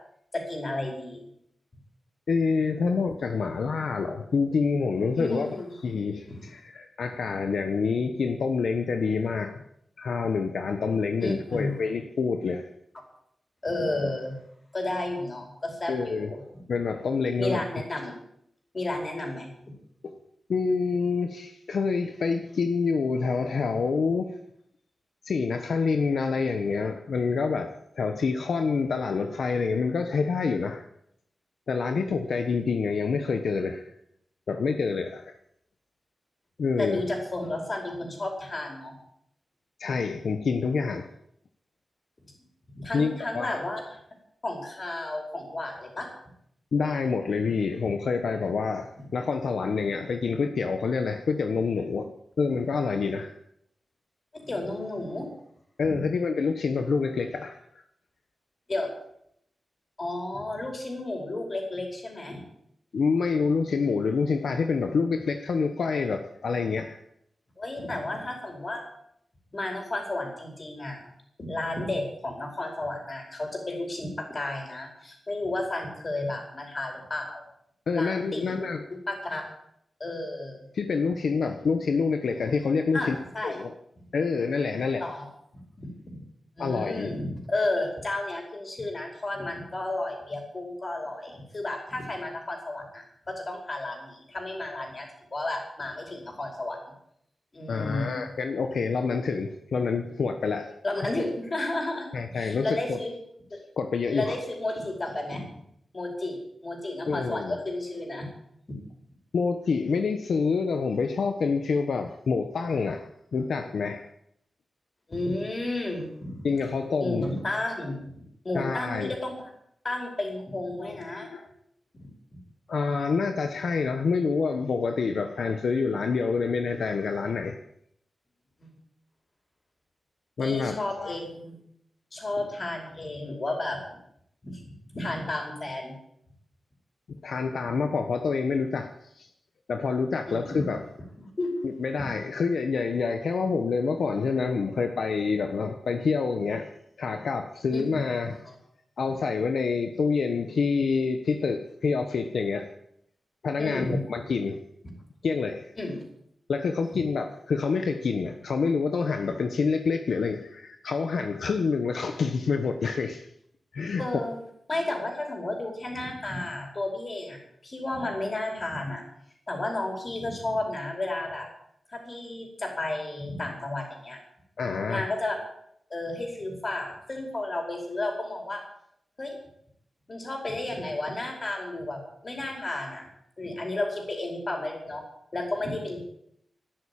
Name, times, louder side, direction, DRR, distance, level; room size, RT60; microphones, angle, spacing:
voice 1, 0.3-1.2 5.2-5.8 11.2-11.7 13.6-14.4 14.7-16.4 17.4-18.1 18.7-19.5 36.8-39.0 42.7-44.0 44.4-46.1 54.3-55.3 55.9-56.0 58.7-58.9 60.0-62.4 67.6-68.8 69.5-71.0 71.4-77.4 77.9-78.6 79.1-79.4 80.0-80.7 82.9-83.6 85.0-85.3 85.8-86.2 86.6-95.1 95.3-96.8 97.5-98.3 100.8-103.1 103.5-103.6 104.1-105.5 105.9-108.3 108.7-108.8 115.1-116.4 117.0-118.1 118.4-119.3 119.8-121.3 122.3-122.4 128.6-128.7 130.4-131.6 132.1-133.8 134.4-136.0 140.3-140.6 141.2-141.6 142.0-142.1 147.7-148.0 148.4-148.5 153.6-154.0 155.8-156.0 164.0-164.4 164.7-169.0 169.5-171.5 171.9-174.2 174.9-175.4 175.9-178.6 179.2-179.4 180.1-183.1 183.4-185.0 185.3-186.0, left 2 dB, 30° left, 1 dB, 5.0 m, -32 dB
voice 2, 2.3-5.5 5.8-9.5 10.0-12.6 15.9-16.3 16.7-17.6 20.0-20.1 20.5-24.4 25.2-30.8 31.7-33.8 34.5-35.3 36.6-37.0 39.8-41.1 42.9-43.6 46.7-53.3 55.8-57.6 62.9-67.0 77.9-78.8 80.7-83.1 83.4-83.7 84.1-85.1 86.6-87.1 97.7-100.7 102.1-103.0 103.8-104.4 107.1-107.6 109.3-113.0 113.3-114.1 116.4-117.3 118.5-119.1 120.8-121.5 122.7-127.6 130.4-131.2 137.2-138.9 139.1-139.3 139.7-140.8 141.8-146.7 147.0-148.4 149.0-152.7 153.4-154.6 155.2-155.7 156.5-163.3 163.7-164.0 174.6-175.1, left 5 dB, 75° left, 6 dB, 1.2 m, -27 dB
13.0 x 12.5 x 8.8 m, 0.73 s
wide cardioid pair, 145°, 0 cm